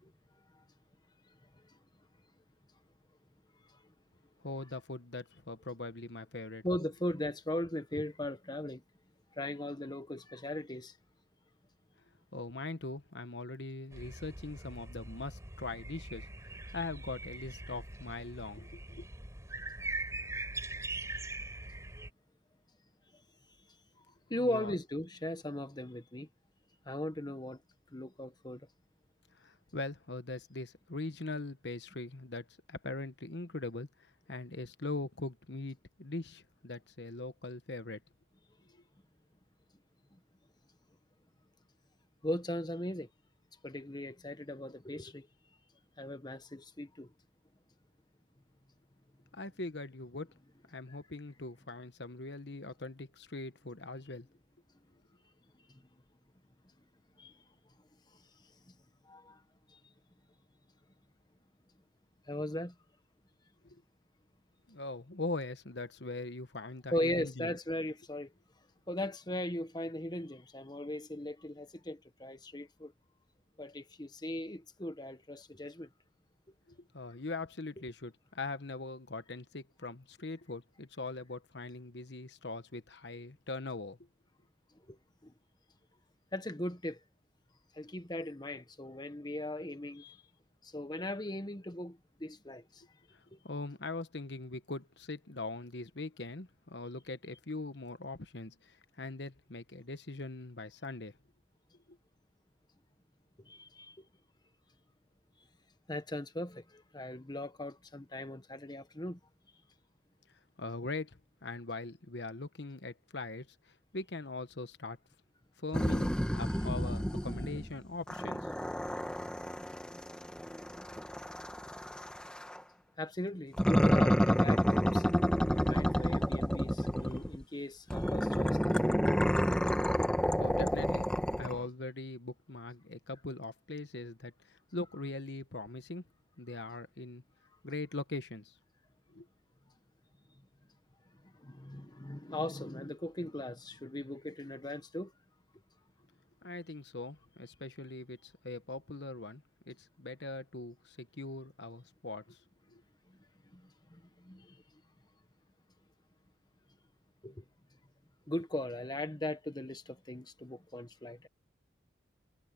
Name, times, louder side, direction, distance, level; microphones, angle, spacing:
voice 1, 4.4-6.6 12.3-16.3 16.7-19.1 24.4-24.7 29.4-38.0 49.3-50.3 50.7-54.3 63.6-63.8 64.7-67.5 76.9-84.0 93.4-101.2 101.9-102.0 110.6-115.0 115.6-118.5 130.4-131.1 131.4-136.0 136.4-137.2 137.6-138.5 139.1-139.3 146.4-152.4 152.7-152.8, left 3 dB, 60° left, 1.2 m, -41 dB
voice 2, 6.6-8.8 9.4-10.9 24.3-26.3 26.9-27.6 27.9-28.6 42.2-43.1 43.6-45.3 46.0-47.1 55.7-55.8 57.2-57.3 58.7-58.8 59.1-59.4 59.7-59.8 62.3-62.7 66.9-68.3 68.9-72.9 73.6-75.9 84.9-85.0 85.2-85.3 86.3-87.0 87.7-90.2 90.6-92.8 93.3-93.4 103.5-104.0 105.9-109.2 123.0-125.0 125.5-129.5 141.4-145.1 153.5-153.6 153.9-154.6 157.2-157.4 158.3-161.3, left 1 dB, 20° left, 1.3 m, -38 dB
sound 1, 13.9-22.1, right 2 dB, 15° right, 6.1 m, -42 dB
sound 2, 115.7-117.7 118.1-122.6 123.6-127.4 127.9-131.6, equal, 5° left, 1.2 m, -30 dB
head